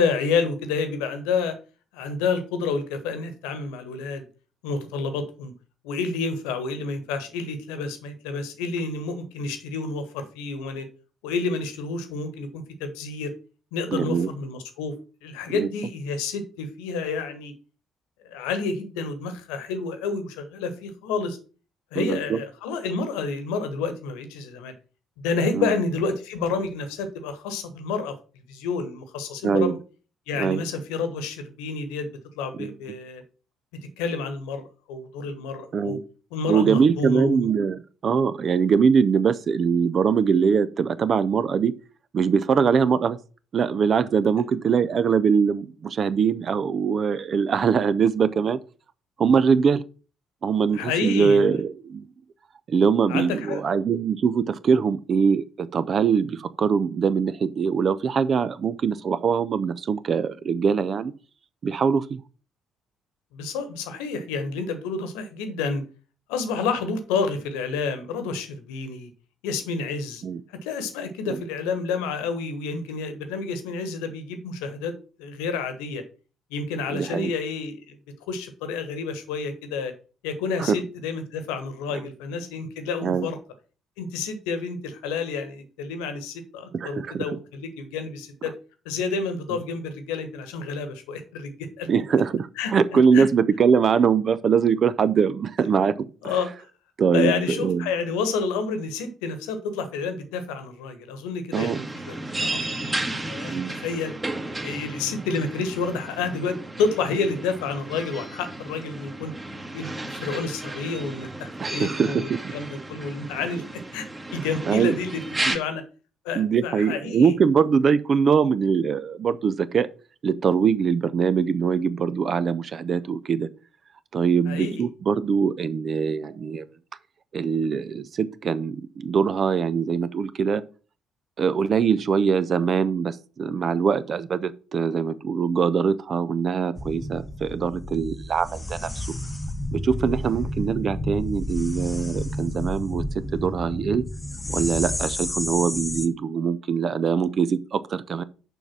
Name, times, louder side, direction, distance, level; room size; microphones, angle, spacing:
voice 1, 0.0-1.5 1.9-4.2 4.6-5.5 5.8-10.9 11.2-13.3 13.7-14.9 15.2-17.5 18.2-21.4 21.9-24.7 25.2-28.1 28.5-29.8 30.3-33.2 34.0-36.0 36.3-37.5 50.7-51.5 53.1-53.6 63.3-65.8 66.3-69.1 69.4-70.2 70.6-74.9 75.2-76.0 76.5-78.0 78.3-79.9 80.2-83.4 84.0-88.5 88.8-91.9 92.6-92.7 93.1-93.3 96.2-96.5 97.1-104.1 104.6-109.3 109.7-113.6 113.9-114.1 114.3-115.8 116.2-117.3 124.5-124.8, left 4 dB, 65° left, 1.2 m, -29 dB
voice 2, 13.9-14.3 15.5-15.7 21.9-22.4 25.5-25.7 29.4-29.8 30.4-30.6 32.6-32.7 35.7-36.0 36.5-41.7 42.1-43.2 43.5-48.6 49.2-49.8 50.4-52.1 52.7-61.1 61.6-62.2 70.2-70.4 71.3-71.4 76.9-77.3 80.7-80.8 81.9-82.0 83.0-83.3 86.7-87.3 91.9-96.3 97.0-97.9 101.5-101.9 103.5-103.8 111.6-112.2 114.6-115.0 115.5-115.6 116.3-119.9 120.2-123.5 124.1-126.7 127.3-130.6 131.4-139.1 139.7-144.0 144.5-148.2, right 6 dB, 45° right, 0.6 m, -22 dB
sound 1, 101.5-115.6, right 2 dB, 20° right, 1.6 m, -33 dB
sound 2, 136.8-146.1, left 1 dB, 15° left, 0.9 m, -31 dB
7.0 x 5.4 x 5.9 m
figure-of-eight pair, 45°, 0 cm